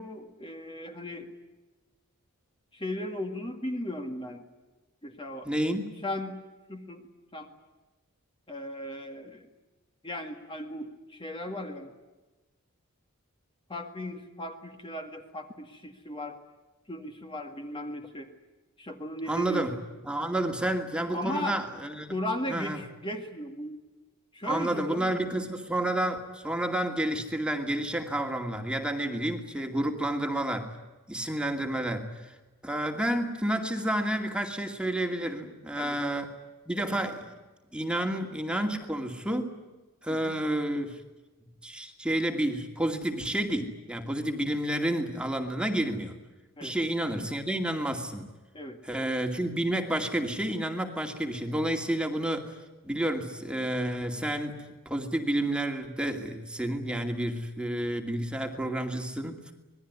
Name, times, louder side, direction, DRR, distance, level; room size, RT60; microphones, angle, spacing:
voice 1, 0.0-1.3 2.7-4.4 5.0-5.5 6.0-6.4 6.7-7.1 7.3-7.5 8.5-9.5 10.0-11.9 13.7-16.4 16.9-18.3 18.8-19.7 21.1-21.6 22.1-23.8 24.3-25.1 35.8-36.0 40.1-40.3 46.6-46.8 48.5-48.8, left 1 dB, 25° left, 4 dB, 2.1 m, -36 dB
voice 2, 5.4-5.9 19.3-19.7 20.0-22.1 22.5-22.8 24.5-30.7 31.1-32.3 32.6-36.3 36.7-37.3 37.7-39.6 40.0-41.0 41.6-46.1 46.6-48.3 48.8-52.5 52.8-54.6 54.9-59.4, right 1 dB, 5° right, 4 dB, 2.4 m, -30 dB
27.0 x 20.5 x 9.6 m, 1.2 s
head